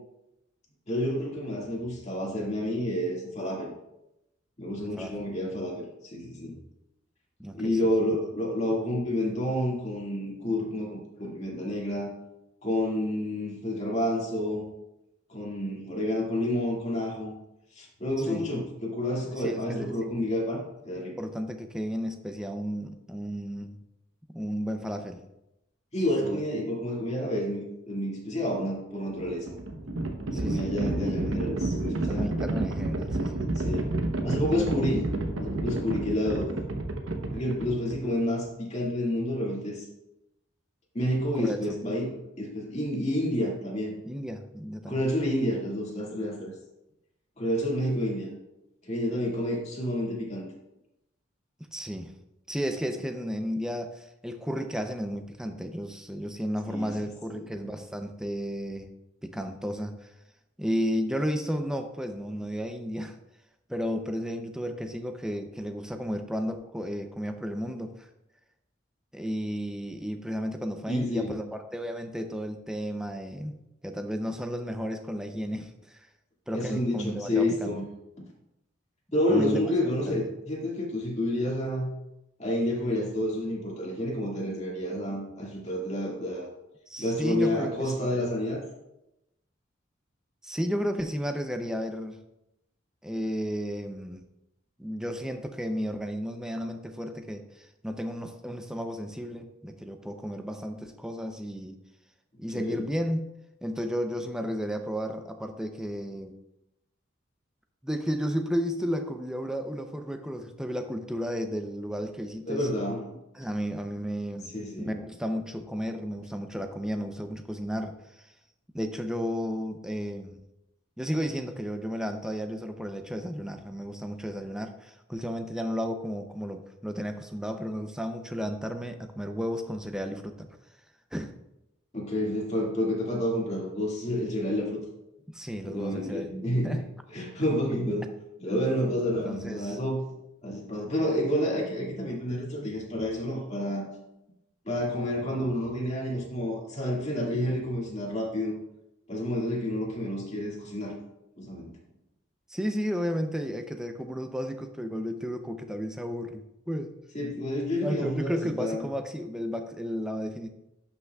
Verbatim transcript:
Yo, yo creo que más me gustaba hacerme a mí es falafel. Me gusta mucho cómo me Falafel. queda el falafel. Sí, sí, sí. Ok, Y sí, lo, sí. lo, lo, lo hago con pimentón, con cúrcuma, con, con pimienta negra, con pues, garbanzo, con orégano, con limón, con ajo. Pero me gusta Sí, mucho. Lo curo a veces, co- sí, a pues veces lo es curo con miga de pan. Queda rico. importante que quede bien especial un, un, un buen falafel. Y igual comida, igual como comida árabe es muy, es muy especial na- por naturaleza. La Sí, comida sí. allá, de allá en general es muy La especial. mediterránea en general, sí, sí. Sí. Hace poco descubrí, hace poco descubrí que, la, que los países que comen más picante del mundo realmente es México y Corea del después, Sur. Bahía- y después In- y India también. India, India Corea del también. Sur e India, las dos, las tres, las tres. Corea del Sur, México e India. Que India también come sumamente picante. Sí. Sí, es que, es que en en India el curry que hacen es muy picante. Ellos, ellos tienen una forma Sí, de hacer sí, el curry que sí. es bastante picantosa. Y yo lo he visto, no, pues no, no he ido a India, pero, pero sí hay un youtuber que sigo que, que le gusta como ir probando co- eh, comida por el mundo. Y, y precisamente cuando fue a Sí, India, pues sí. aparte obviamente de todo el tema de que tal vez no son los mejores con la higiene, pero Eso es un que comen dicho, sí he demasiado picante. visto. Pero bueno, no Comen es como que, demasiado no sé, picante. sientes que tú si tú irías a, a India comerías todo eso sin importar la higiene, como te arriesgarías a, a disfrutar de la, de la Sí, yo gastronomía a creo que costa de la sí. sanidad. Sí, yo creo que sí me arriesgaría a ver. eh, yo siento que mi organismo es medianamente fuerte, que no tengo unos- un estómago sensible, de que yo puedo comer bastantes cosas y, y Ok. seguir bien. Entonces yo, yo sí me arriesgaría a probar, aparte de que De que yo siempre he visto en la comida una, una forma de conocer también la cultura de- del lugar al que Es visites. verdad, A mí, a mí me, sí, me sí. gusta mucho comer, me gusta mucho la comida, me gusta mucho cocinar. De hecho, yo, eh, yo sigo diciendo que yo, yo me levanto a diario solo por el hecho de desayunar. Me gusta mucho desayunar. Últimamente ya no lo hago como, como lo, lo tenía acostumbrado, pero me gustaba mucho levantarme a comer huevos con cereal y fruta. Ok, te fue- pero ¿qué te faltaba comprar? Vos, el cereal y la fruta, Sí, los huevos, el cereal. últimamente. Un poquito. Pero bueno, no pasa nada, no pasa nada. Entonces, Eso así pasa. Pero igual hay, que hay que también tener estrategias para eso, ¿no? Para, para comer cuando uno no tiene ánimos, como saber cocinar ligero y cocinar rápido. Para esos momentos en que uno lo que menos quiere es cocinar, justamente. sí, sí, obviamente hay hay que tener como unos básicos, pero igualmente uno como que también se aburre. Pues, Sí, bueno, yo, yo creo ah, que yo, yo uno creo que el básico necesita. máximo, el, max- el- la definición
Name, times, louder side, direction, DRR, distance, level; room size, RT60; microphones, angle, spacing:
voice 1, 0.9-3.7 4.6-6.6 7.5-12.1 12.6-14.7 15.3-17.3 17.8-21.1 25.9-29.5 30.3-32.3 33.6-33.9 34.2-35.0 35.4-36.5 37.3-39.9 40.9-42.1 42.4-43.9 44.9-46.5 47.4-48.4 48.8-50.5 56.7-56.9 57.4-57.7 70.9-71.4 76.5-77.9 79.1-81.9 82.4-86.5 87.0-88.6 102.5-102.9 112.5-113.0 114.5-114.9 131.9-134.8 135.6-136.8 137.1-138.0 138.4-140.0 140.4-143.9 144.7-148.6 149.1-150.9 151.4-151.7 157.1-158.8, left 1 dB, 35° left, -3 dB, 1.9 m, -29 dB
voice 2, 4.8-5.2 7.4-8.2 8.7-8.8 18.3-18.4 19.3-20.2 21.0-23.8 24.3-25.3 26.2-26.5 30.3-30.7 31.8-33.4 34.4-34.9 41.4-41.7 44.0-45.0 51.7-52.1 52.5-58.9 59.2-60.1 60.6-63.2 63.7-68.1 69.1-73.6 73.8-76.1 76.5-77.8 79.3-79.7 80.1-80.2 86.9-88.1 90.4-92.2 93.0-94.2 94.8-101.8 102.4-103.3 103.6-106.4 107.8-112.7 113.3-114.5 114.8-118.3 118.7-120.4 121.0-130.5 131.1-131.3 135.3-136.3 136.6-136.8 137.4-137.5 137.9-138.0 139.0-139.8 152.5-156.9 157.8-160.5, equal, 5° right, 6 dB, 0.5 m, -33 dB
Livestock farm animals working animals, 29.1-38.1, right 2 dB, 80° right, 0.9 m, -30 dB
11.5 x 5.8 x 2.3 m, 0.88 s
head